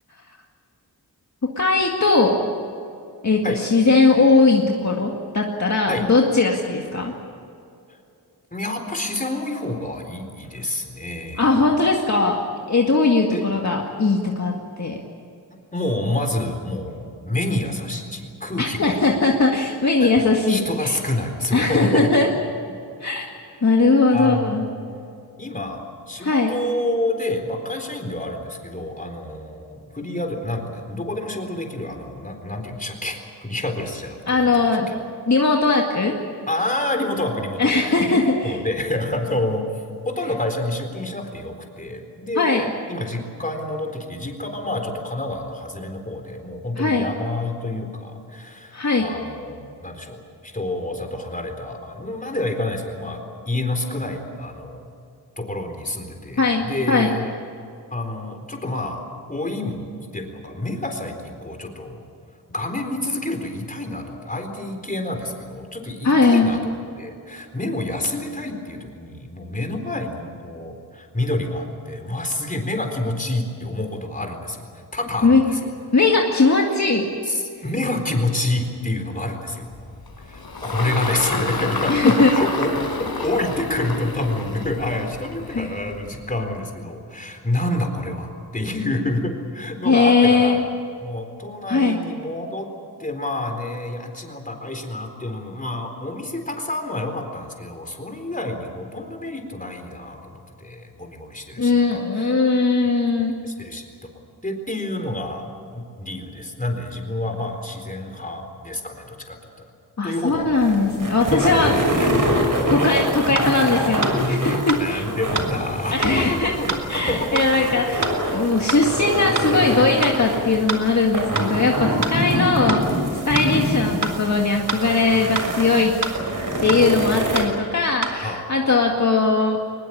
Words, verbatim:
都会と、えっと、はい。自然多いところだったら、はい。どっちが好きですか？やっぱ自然多い方がいいですあ、ね。本当ですか？え、どういうところえ、がいいとかって。もう、まず、もう、目に優しい、空気がいい、目に優しい。人が少ない。そう。なるほあど。の、今、仕はい。事で、まあ、会社員ではあるんですけど、あの、フリーアドレス、なんどこでも仕事できる、あの、な、なんて言うんでしたっけ？フリーアドレスじゃなくて、あなんて言うんでしたっけ？の、リモートワーク。 ああ、リモートワーク、リモートワーク。そうで、あの、ほとんど会社に出勤しなくてよくて、はい。で、今、実家に戻ってきて、実家がまあ、ちょっと神奈川の外れの方で、もう本当にはい。山あいというか、はい。あの、なんでしょう、人里離れた、まではいかないですけど、まあ、家の少ない、あの、ところに住んでて、はい。はい。で、あの、ちょっとまあ、老いに似てるのか、目が最近こう、ちょっと、画面見続けると痛いなと思って、アイティー 系なんですけど、ちょっとはい。痛いなと思って、目を休めたいっていう時に、もう目の前にこう、緑があって、うわ、すげえ目が気持ちいいって思うことがあるんですよ。多々あるんです目、よ。目が気持ちいい。目が気持ちいいっていうのがあるんですよ。これがですね、お降りてくると多分、あ、人によってかな、実感あるんですけど、なんだこれはっていうのがあってかへえ。ら、もう都内にはい。戻って、まあね、家賃も高いしなっていうのも、まあ、お店たくさんあるのは良かったんですけど、それ以外にほとんどメリットないなと思ってて、ゴミゴミしてるうし、ん、うーん。してるし、と思ってっていうのが理由です。なんで自分はまあ自然派ですかね、どっちかって言ったら。とあ、そういうことは、なんですね。私は都会、都会派なんですよ。なんでまた。いや、なんか、もう出身がすごいど田舎っていうのもあるんですけど、やっぱ都会のスタイリッシュなところに憧れが強いっていうのもあったりとか、あとはこう、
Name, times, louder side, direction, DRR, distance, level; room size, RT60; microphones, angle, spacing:
voice 1, 1.6-2.4 3.2-7.1 11.4-12.4 12.7-15.0 18.6-21.0 21.5-22.3 23.0-23.3 23.6-24.6 26.2-26.5 34.3-35.0 35.3-36.1 37.6-38.5 42.4-42.6 46.8-47.1 48.7-49.1 56.4-57.1 66.0-66.5 75.2-75.4 75.9-77.1 81.9-82.3 85.5-85.7 89.8-90.6 91.7-92.0 101.6-103.3 110.0-111.7 112.7-115.0 115.9-116.5 116.9-122.8 123.3-126.0 126.6-129.6, left 3 dB, 45° left, 0 dB, 2.1 m, -19 dB
voice 2, 8.5-11.5 13.3-13.5 15.7-19.0 20.0-22.1 24.1-25.1 25.4-34.5 36.5-54.8 55.4-57.3 57.9-59.0 59.3-62.0 62.5-75.7 77.2-79.7 80.2-82.7 83.0-90.6 91.0-92.7 93.0-102.3 103.4-104.1 104.4-105.5 105.7-109.4 110.0-110.5 111.3-112.8 114.4-116.8 117.0-117.4 117.9-118.0 122.3-123.0 128.2-129.0, left 1 dB, 20° left, 4 dB, 4.1 m, -28 dB
Engine, 79.7-86.3, left 3 dB, 70° left, 4.1 m, -29 dB
sound 1, 110.4-127.4, right 1 dB, 50° right, 6.2 m, -25 dB
sound 2, 113.4-113.5 114.0-114.2 114.7-114.8 115.4-115.5 116.0-116.2 116.7-116.8 117.4-117.5 118.0-118.2 118.7-118.8 119.4-119.5 120.0-120.2 120.7-120.8 121.4-121.5 122.0-122.2 122.7-122.8 123.4-123.5 124.0-124.2 124.7-124.8 125.4-125.5 126.0-126.2 126.7-126.8 127.4-127.5 128.0-128.2, right 4 dB, 80° right, 2.7 m, -25 dB
22.5 x 20.5 x 8.8 m, 2.5 s
wide cardioid pair, 100°, 40 cm